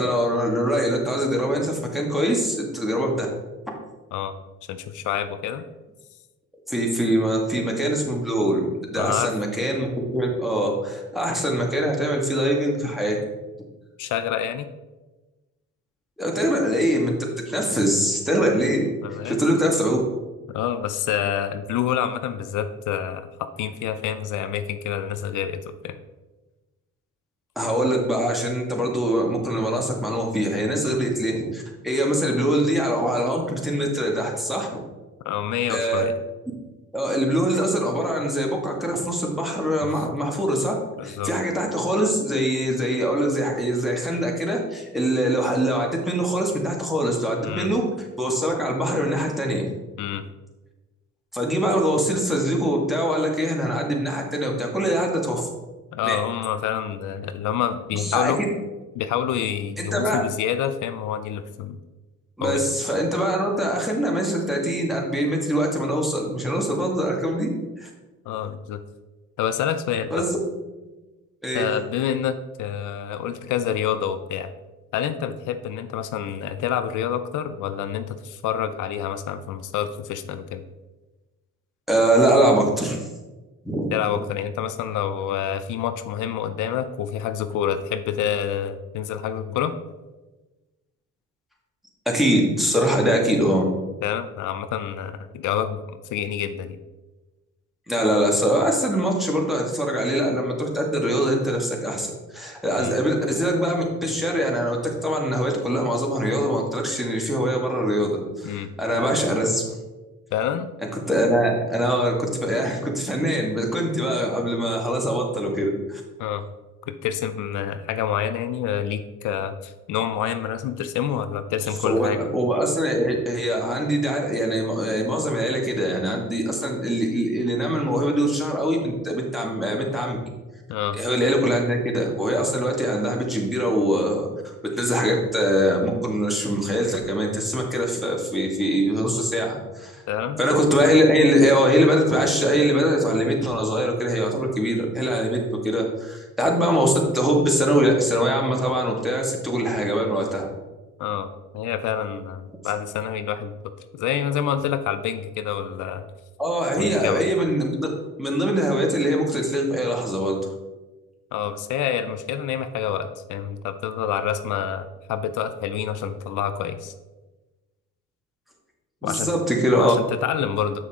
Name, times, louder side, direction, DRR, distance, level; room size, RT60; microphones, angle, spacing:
voice 1, 0.0-3.3 6.7-13.2 16.2-18.9 19.2-20.0 27.6-34.7 35.7-36.0 36.9-40.8 41.0-47.8 48.2-49.7 51.3-55.5 56.0-56.2 57.9-58.5 59.8-60.2 62.4-67.5 67.8-67.9 70.1-70.3 71.4-71.7 81.9-83.1 83.6-83.9 92.1-93.7 97.9-102.1 102.3-109.7 111.1-116.0 121.8-130.2 131.0-140.0 140.4-150.5 156.4-157.9 158.2-160.4 169.0-169.9, equal, ahead, -1 dB, 1.9 m, -23 dB
voice 2, 4.7-5.6 8.9-9.3 14.0-14.7 19.0-19.4 20.5-26.0 35.3-36.1 39.8-40.0 41.0-41.3 47.4-47.7 50.0-50.2 55.9-58.4 58.9-61.8 62.4-62.6 68.3-68.8 69.4-70.3 71.5-74.5 74.9-80.6 83.9-89.7 94.0-96.8 102.8-103.0 108.4-108.7 110.3-110.7 116.2-116.4 116.9-122.3 130.7-131.0 140.1-140.4 151.0-153.5 153.9-156.0 156.7-157.2 161.3-166.9 169.0-169.3 169.7-170.8, left 9 dB, 85° left, 11 dB, 0.6 m, -27 dB
7.6 x 6.1 x 3.7 m, 1.1 s
cardioid pair, 90°, 30 cm